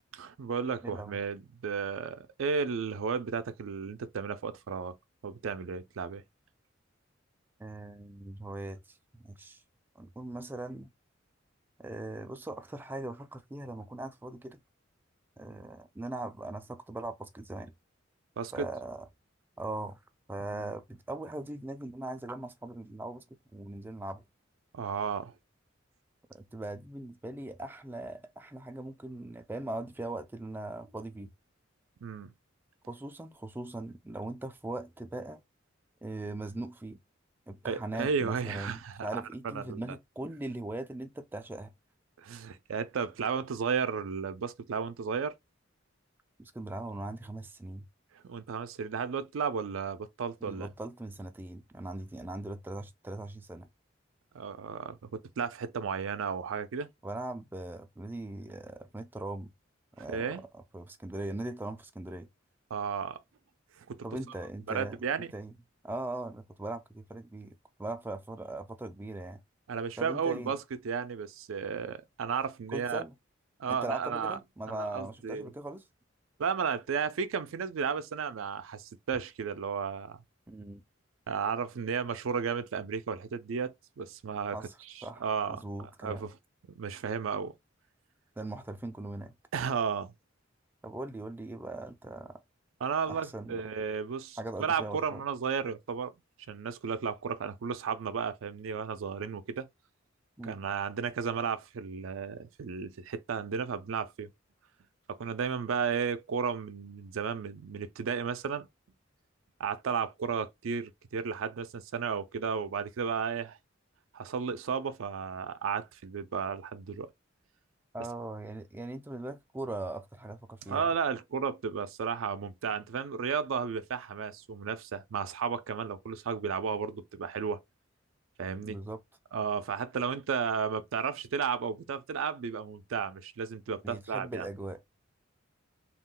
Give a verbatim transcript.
بقول لك يا ايه ابو الأخبار؟ حميد، آه، ايه الهوايات بتاعتك اللي انت بتعملها في وقت فراغك؟ او بتعمل ايه؟ بتلعب ايه؟ آه، هواياتي ماشي نقول مثلا. آه، بص أكتر حاجة بفكر فيها لما أكون قاعد فاضي كده، آه، إن أنا أبقى أنا أصلا كنت بلعب باسكت زمان. ف باسكت. اه ف بت- أول حاجة بتيجي في دماغي إن أنا عايز أجمع أصحابي اللي بيلعبوا باسكت وننزل نلعبوا. اه. تبقى دي بالنسبة لي أحلى أحلى حاجة ممكن فاهم أقضي فيها وقت اللي أنا فاضي فيه. امم. خصوصا خصوصا لو أنت في وقت بقى آه، مزنوق فيه، أي- امتحانات ايوه ايوه. مثلا مش عارف ايه، عارف انا تيجي في ال... دماغك كل الهوايات اللي انت بتعشقها. يعني انت بتلعب وانت صغير؟ الباسكت بتلعب وانت صغير؟ بس كنت بلعبها من عندي خمس سنين. وانت خمس سنين لحد دلوقتي بتلعب ولا بطلت ولا ايه؟ بطلت من سنتين، انا عندي انا عندي دلوقتي تلاتة وعشرين سنة. آه. كنت بتلعب في حتة معينة او حاجة كده؟ بلعب آه، في نادي آه، في نادي الترام. في ايه؟ آه، في في اسكندرية، نادي الترام في اسكندرية. اه. كنت طب انت بتوصل انت مراتب انت يعني؟ ايه؟ اه اه انا كنت بلعب كتير، فرق كبير، كنت بلعب ف- ف- فترة كبيرة يعني. انا مش طب فاهم انت اول ايه؟ باسكت يعني، بس آه انا اعرف ان كرة هي. سلة. اه، انت لا لعبت قبل انا كده؟ ما انا ما ما شفتهاش قبل قصدي. كده خالص. لا، ما انا يعني في كان في ناس بتلعبها، بس انا ما حسيتهاش كده اللي هو. مم. اعرف ان هي مشهوره جامد في امريكا والحتت ديت، بس ما حصل كنتش صح اه مظبوط كلام. أف- مش فاهمها أوي. ده المحترفين كلهم هناك. اه. طب قول لي قول لي ايه بقى انت انا والله احسن آه، بص، حاجة كنت تقضي بلعب فيها وقت كوره من فاضي؟ وانا صغير يعتبر، عشان الناس كلها بتلعب كوره، كان كل اصحابنا بقى فاهمني واحنا صغيرين وكده. مم. كان عندنا كذا ملعب في ال- في ال- في الحته عندنا فبنلعب فيه. فكنا دايما بقى ايه كوره من من زمان، من من ابتدائي مثلا. قعدت ألعب كورة كتير كتير لحد مثلا سنة أو كده، وبعد كده بقى إيه، حصل لي إصابة فقعدت في البيت بقى لحد دلوقتي. بس. اه يعني يعني انت بالنسبة لك الكورة اكتر حاجة تفكر فيها آه يعني. لا، الكورة بتبقى الصراحة ممتعة، أنت فاهم، الرياضة بيبقى فيها حماس ومنافسة مع أصحابك كمان، لو كل أصحابك بيلعبوها برضه بتبقى حلوة. فاهمني؟ بالظبط. آه فحتى لو أنت ما بتعرفش تلعب أو بتعرف تلعب بيبقى ممتع، مش لازم تبقى بتعرف تلعب بتحب يعني. الاجواء.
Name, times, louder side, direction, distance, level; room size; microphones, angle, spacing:
voice 1, 0.1-4.9 5.2-6.2 18.4-18.7 20.5-20.6 24.7-25.3 32.0-32.3 37.6-39.2 39.5-40.0 42.2-45.4 48.2-50.7 54.3-56.9 60.1-60.4 62.7-63.2 63.8-63.9 64.7-65.3 69.7-73.0 73.6-74.4 74.7-75.5 76.4-80.2 81.3-84.6 85.2-85.6 86.0-86.4 86.8-87.5 89.5-90.1 92.8-96.1 96.5-99.7 100.4-104.3 105.1-108.7 109.6-113.6 114.1-117.1 120.7-127.6 128.4-128.8 129.3-134.5, right 6 dB, 90° right, 0.4 m, -33 dB
voice 2, 0.8-1.2 7.6-9.6 10.0-10.9 11.8-14.6 15.4-17.7 18.5-19.1 19.6-20.0 20.3-23.2 23.5-24.2 26.3-31.3 32.9-35.4 36.0-37.0 37.5-41.7 46.4-47.9 50.5-53.7 57.0-59.5 60.0-62.3 64.0-65.0 65.3-65.5 65.8-69.4 70.0-70.5 72.7-73.1 73.7-75.9 80.5-80.8 84.5-84.8 85.0-85.2 85.5-86.3 88.4-89.3 90.8-92.4 93.1-93.6 94.4-95.2 100.4-100.5 117.9-120.9 128.6-129.0 133.8-134.8, right 2 dB, 10° right, 0.3 m, -40 dB
2.4 x 2.1 x 3.7 m
head